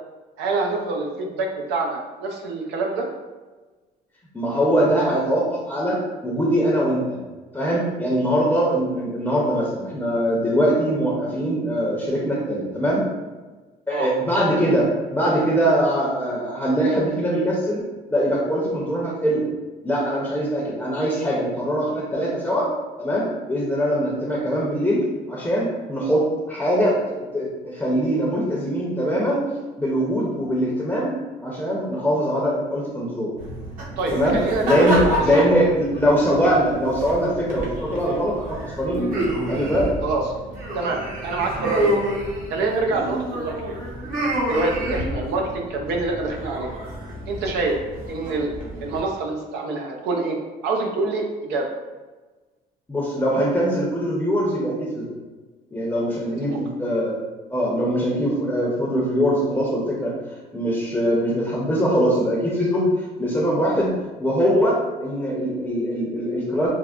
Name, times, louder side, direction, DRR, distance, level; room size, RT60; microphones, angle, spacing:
voice 1, 0.4-3.1 13.9-14.1 34.0-35.2 40.0-40.2 40.7-42.0 42.5-43.8 44.5-46.7 47.3-47.8 48.1-48.5 48.8-50.4 50.6-51.7 56.5-56.6, right 3 dB, 85° right, 1 dB, 0.6 m, -26 dB
voice 2, 4.3-6.0 6.2-7.2 7.5-13.0 13.9-17.8 18.1-19.4 19.8-22.7 23.0-25.0 25.3-27.0 27.3-29.5 29.8-31.1 31.4-33.3 34.1-39.0 39.5-39.9 42.9-43.0 52.9-55.1 55.7-57.2 57.5-60.1 60.5-62.9 63.2-63.9 64.2-66.7, equal, 10° left, -5 dB, 0.6 m, -22 dB
sound 1, 33.4-49.0, equal, 55° right, 1.0 m, -29 dB
3.4 x 2.1 x 2.4 m, 1.3 s
cardioid pair, 110°, 17 cm